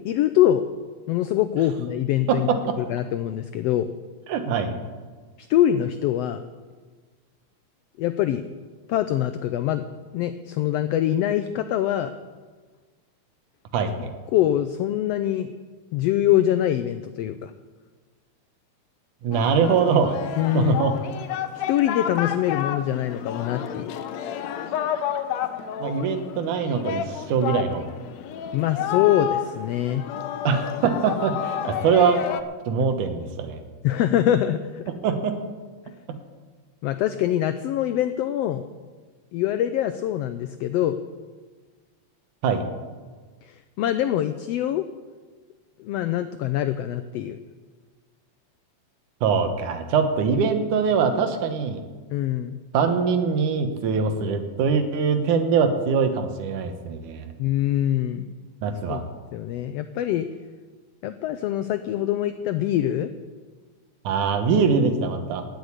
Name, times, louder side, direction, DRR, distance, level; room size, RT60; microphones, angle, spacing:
voice 1, 0.0-0.6 1.1-2.5 2.8-3.9 5.4-6.4 8.0-8.4 8.9-9.8 10.1-12.1 14.3-15.5 15.9-17.5 20.4-20.8 21.7-23.9 28.5-30.0 33.8-34.8 36.8-38.6 39.3-41.0 43.4-44.8 45.8-47.4 52.1-52.6 57.4-58.3 58.9-59.0 59.3-60.3 61.0-63.1, left 12 dB, 85° left, 10 dB, 1.4 m, -24 dB
voice 2, 2.3-2.8 4.3-4.8 13.7-14.1 19.2-20.2 20.5-20.9 25.8-27.9 30.4-32.2 32.7-33.6 35.0-35.4 42.4-42.6 49.2-51.8 52.7-57.3 58.6-59.0 64.0-65.4, right 6 dB, 90° right, 7 dB, 2.7 m, -23 dB
Singing, 19.3-32.4, left 9 dB, 70° left, 1.8 m, -30 dB
15.5 x 6.5 x 9.7 m, 1.4 s
omnidirectional pair, 3.4 m